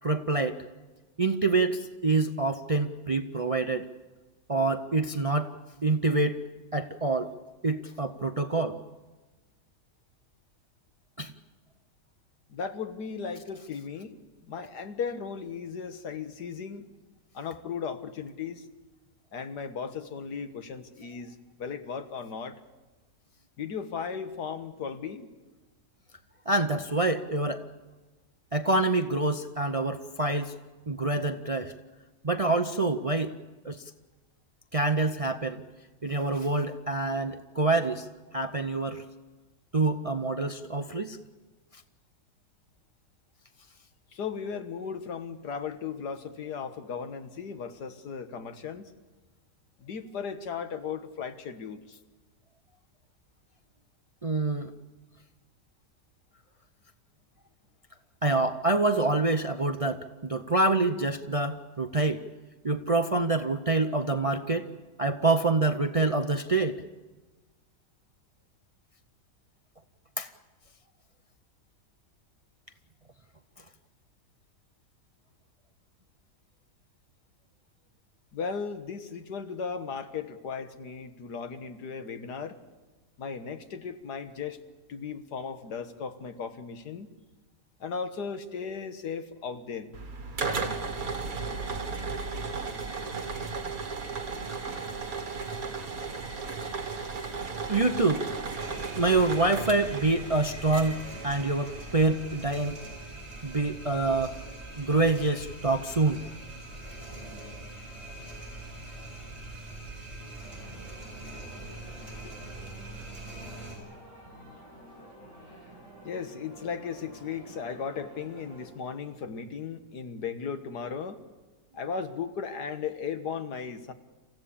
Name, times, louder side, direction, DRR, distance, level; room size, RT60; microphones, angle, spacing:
voice 1, 0.0-0.6 1.2-3.9 4.5-5.5 5.8-6.4 6.7-7.3 7.6-8.8 11.2-11.3 26.5-27.7 28.5-30.5 30.9-31.7 32.2-33.3 33.6-33.8 34.7-35.6 36.0-38.0 38.3-39.0 39.7-41.2 54.2-54.7 58.2-62.2 62.6-64.7 65.0-66.8 70.2-70.3 97.7-98.3 99.0-102.8 103.4-104.4 104.8-106.2, right 3 dB, 40° right, 8 dB, 0.5 m, -26 dB
voice 2, 12.5-16.9 17.3-18.7 19.3-22.6 23.6-25.3 44.1-48.9 49.8-52.0 78.3-82.6 83.2-84.6 84.9-87.1 87.8-89.9 97.7-97.8 116.0-121.2 121.7-123.9, left 6 dB, 90° left, 9 dB, 1.9 m, -36 dB
sound 1, 89.9-102.4, right 4 dB, 60° right, 2.3 m, -35 dB
sound 2, 98.6-113.8, right 2 dB, 20° right, 6.7 m, -43 dB
sound 3, 110.4-118.7, right 1 dB, 45° left, 8.2 m, -50 dB
27.5 x 15.5 x 8.6 m, 1.2 s
omnidirectional pair, 1.7 m